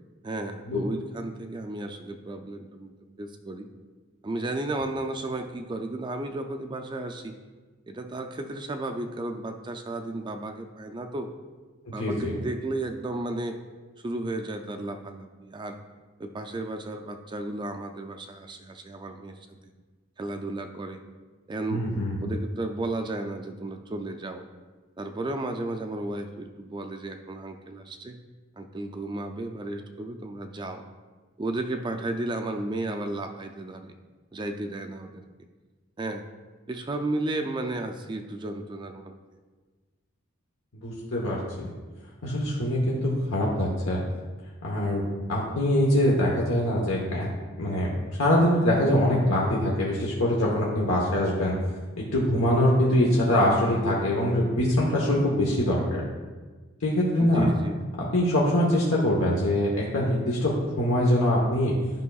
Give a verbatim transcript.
হ্যাঁ, তো ওইখান থেকে আমি আসলে প্রবলেমটার মধ্যে ফেস করি। আমি জানি না অন্যান্য সময় কি করে, কিন্তু আমি যখনই বাসায় আসি, এটা তার ক্ষেত্রে স্বাভাবিক। কারণ বাচ্চা সারাদিন বাবাকে পায় না তো। জি, বাবাকে জি। দেখলেই একদম মানে শুরু হয়ে যায় তার লাফালাফি। আর ওই পাশের বাসার বাচ্চাগুলো আমাদের বাসায় আসে, আসে আমার মেয়ের সাথে খেলাধুলা করে। এখন হুম, হুম। ওদেরকে তো আর বলা যায় না যে তোমরা চলে যাও। তারপরেও মাঝে, মাঝে আমার ওয়াইফ একটু বলে যে, "এখন আঙ্কেল আসছে। আঙ্কেল ঘুমাবে বা রেস্ট করবে, তোমরা যাও।" ওদেরকে পাঠায় দিলে আমার মেয়ে আবার লাফাইতে ধরে। যাইতে দেয় না ওদেরকে। হ্যাঁ? এই সব মিলিয়ে মানে আছি একটু যন্ত্রণার মধ্যে। বুঝতে পারছি। আসলে শুনে কিন্তু খারাপ লাগছে। আর আপনি এই যে দেখা যায় না যে এক মানে সারাদিন তো দেখা যায় অনেক ক্লান্তি থাকে। বিশেষ করে যখন আপনি বাসায় আসবেন, একটু ঘুমানোর কিন্তু ইচ্ছাটা আসলেই থাকে এবং রে বিশ্রামটা আসলে খুব বেশি দরকার। সেক্ষেত্রে না জি, জি। আপনি সবসময় চেষ্টা করবেন যে একটা নির্দিষ্ট সময় যেন আপনি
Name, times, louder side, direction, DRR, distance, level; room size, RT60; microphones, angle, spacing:
voice 1, 0.2-3.7 4.2-7.3 7.9-11.3 11.9-13.6 14.0-15.8 16.2-19.6 20.2-21.0 21.5-24.4 25.0-28.2 28.6-30.8 31.4-33.9 34.3-35.2 36.0-36.2 36.7-39.1 57.2-57.8, right 2 dB, 20° right, 5 dB, 0.3 m, -33 dB
voice 2, 12.0-12.4 21.7-22.2 40.7-41.7 42.2-44.0 44.6-45.0 45.3-47.3 47.6-47.9 48.2-51.5 52.1-56.0 56.8-57.5 58.1-61.7, left 1 dB, 80° left, -4 dB, 1.0 m, -23 dB
11.0 x 5.3 x 2.3 m, 1.3 s
head